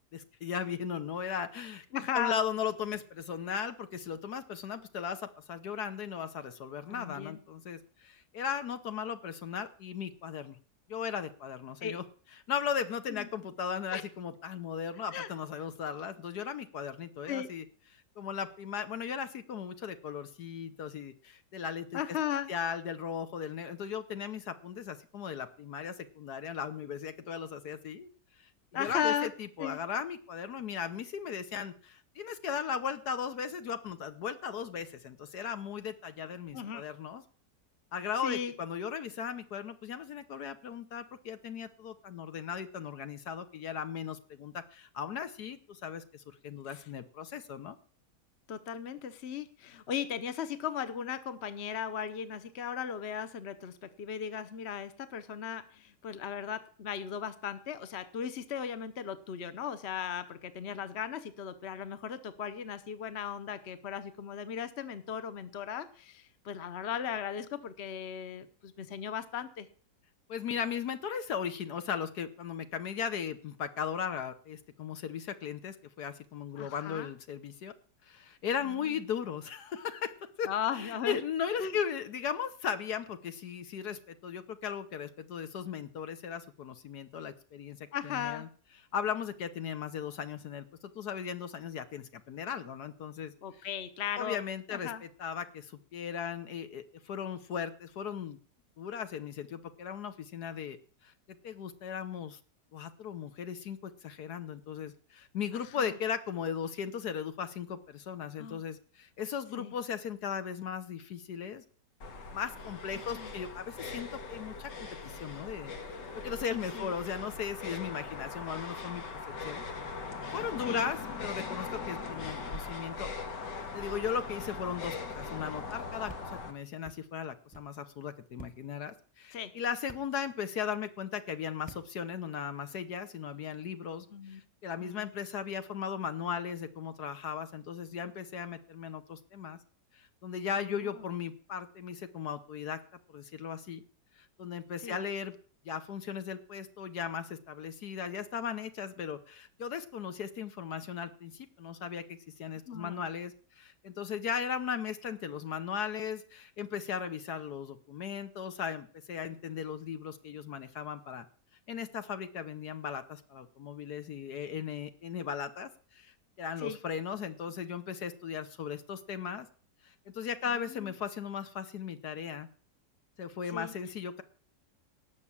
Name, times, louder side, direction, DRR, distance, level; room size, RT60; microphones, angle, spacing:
voice 1, 0.1-1.8 2.1-10.6 10.9-12.0 12.5-17.6 17.9-22.0 22.5-28.1 28.4-37.2 37.9-47.8 70.3-77.7 78.1-80.1 80.4-80.5 80.7-88.5 88.9-93.7 94.2-98.4 98.8-100.8 101.0-102.4 102.7-111.6 112.3-115.7 116.2-119.6 120.3-123.1 123.7-139.6 139.9-142.8 143.1-143.8 144.1-145.4 145.6-161.2 161.7-169.5 169.8-172.5 173.2-174.2, left 7 dB, 70° left, 11 dB, 1.4 m, -37 dB
voice 2, 1.9-2.4 6.9-7.4 11.8-12.0 13.1-13.3 13.9-14.0 15.1-15.3 17.3-17.5 21.9-22.5 28.7-29.3 29.6-29.8 36.5-36.8 38.2-38.5 46.7-46.8 48.5-69.7 76.6-77.1 78.6-79.0 80.4-81.2 81.6-81.8 87.9-88.4 93.4-94.4 94.7-95.0 105.8-106.0 108.4-108.6 109.5-109.7 112.9-113.3 116.7-116.9 120.6-120.9 129.3-129.5 134.1-134.4 134.8-135.1 140.6-141.0 144.8-145.0 152.7-153.0 166.6-166.8 170.4-170.9 173.5-173.7, left 8 dB, 45° left, 12 dB, 1.1 m, -37 dB
Heavy breathing, 112.0-126.5, left 4 dB, 90° left, 2.3 m, -40 dB
sound 1, 126.1-126.2 126.8-127.0 127.5-127.7 128.4-128.6 129.9-130.0 131.7-131.8, right 2 dB, 5° left, 1.1 m, -47 dB
18.0 x 6.6 x 7.2 m, 0.43 s
omnidirectional pair, 1.8 m